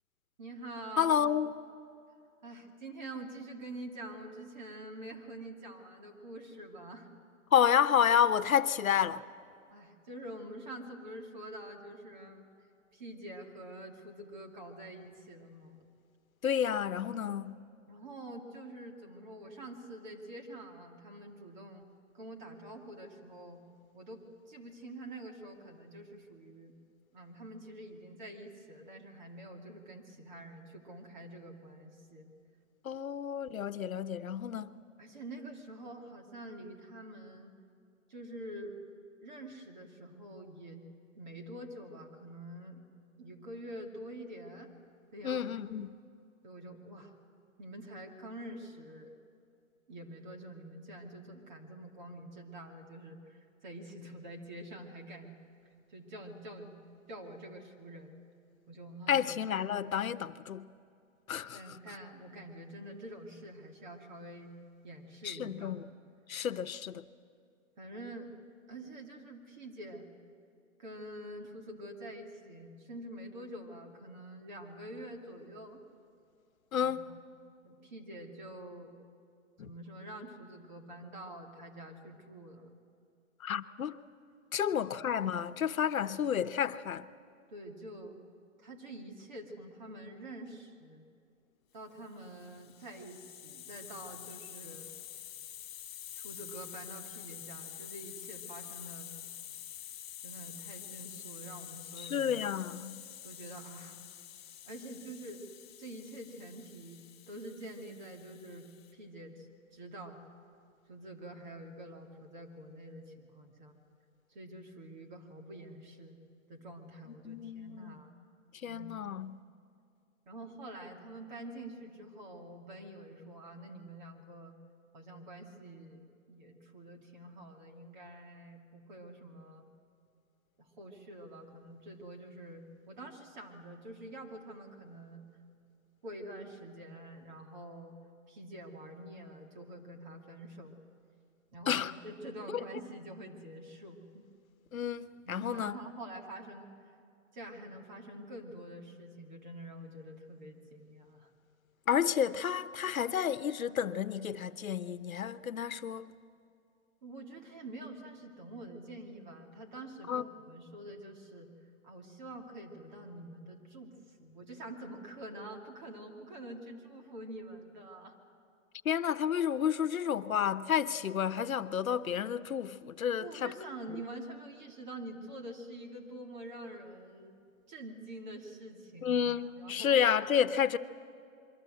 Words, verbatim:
你好，Hello，哎，今天我继续跟你讲我之前没和你讲完的故事吧。好呀好呀，我太期待了。哎，就是我们上次不是说到，就是屁姐和厨子哥搞在一起了吗？对呀，然后呢？然后就是怎么说，我上次在街上啊，他们主动跟我打招呼的时候，我都记不清他那个时候可能就是属于，嗯，他们其实已经在一起了，但是还没有就是跟其他人去公开这个关系。哦，了解了解，然后呢？而且那个时候好像离他们就是认识的时候也没多久吧，可能一个月多一点的样子。嗯嗯嗯，所以我就哇，你们才刚认识也没多久，你们竟然就这敢这么光明正大的，就是在一起走在街上，还敢就叫叫叫我这个熟人，我就爱啊。情来了，挡也挡不住，但但我感觉真的这种事还是要稍微掩饰一下。慎重。是的，是的。反正，而且就是 P 姐跟厨子哥在一起，甚至没多久吧，可能两个月左右，嗯，P 姐就怎么说，让厨子哥搬到他家去住了。这么快吗？这发展速度也太快了。对，就他这一切从他们认识到他们在一起，再到就是厨子哥搬到 P 姐家，就这一切发生的真的太迅速了，让我们所有人都是呀，都觉得啊，而且就是这一切前提都是建立在就是 P 姐知知道厨子哥还有一个老婆在国内的情况下，所以就属于一个毫不掩饰的状态。我就天呐，天呐，然后后来他们搬进去之后，我本以为说啊，那你们两个好像关系也处的挺好的，应该不会有什么后续了吧？可能最多就是我当时想着，就是要不他们可能过一段时间，然后 P 姐玩腻了就会跟他分手，然后这这这段关系就会结束。嗯，然后呢？没想到后来发生，竟然还能发生更多的事情，就真的让我觉得特别惊讶。而且他他还在一直等着你给他建议，你还跟他说，我觉得他也没有算是等我的建议吧，他当时跟我们说的就是啊，我希望可以得到你们的祝福。我就想，怎么可能？不可能，不可能去祝福你们的。天呐，他为什么会说这种话？太奇怪了，还想得到别人的祝福，这我太不可能。就想，你完全没有意识到你做的是一个多么让人震惊的事情啊！嗯，然后是呀，这也太真。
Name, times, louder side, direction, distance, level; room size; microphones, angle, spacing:
voice 1, 0.4-1.4 2.4-7.1 9.7-12.5 12.9-15.9 17.9-21.9 22.1-23.6 23.9-26.7 27.1-32.3 35.0-37.5 38.1-38.8 39.2-40.8 41.1-42.8 43.2-44.7 45.1-45.5 46.4-47.1 47.6-49.1 49.9-55.4 55.9-56.7 57.1-58.1 58.7-59.2 61.5-64.5 64.8-65.8 67.8-68.3 68.7-70.1 70.8-75.8 76.8-77.2 77.6-78.9 79.6-82.7 84.5-84.9 87.5-88.2 88.6-91.0 91.7-94.9 96.2-99.1 100.2-102.4 103.2-104.0 104.6-105.4 105.8-107.0 107.3-110.2 110.9-113.8 114.3-116.2 116.5-118.1 118.7-118.9 120.3-124.6 124.9-129.7 130.6-135.2 136.0-138.0 138.3-140.8 141.5-144.3 145.3-146.9 147.3-151.3 157.0-161.5 161.8-168.2 173.2-177.4 177.7-179.9, right 1 dB, 35° right, 2.7 m, -47 dB
voice 2, 1.0-1.5 7.5-9.2 16.4-17.6 32.8-34.7 45.2-46.0 59.1-60.7 61.3-61.6 65.2-65.9 66.3-67.0 76.7-77.1 79.6-79.7 83.4-84.0 84.5-87.1 102.0-103.0 117.1-118.0 118.6-119.4 141.7-141.9 142.5-142.6 144.7-145.8 151.9-156.1 160.1-160.2 168.8-173.5 179.0-180.8, left 8 dB, 85° left, 1.1 m, -30 dB
Hiss, 92.3-108.9, left 10 dB, 30° left, 3.3 m, -48 dB
27.0 x 23.5 x 7.8 m
hypercardioid pair, 175°, 40 cm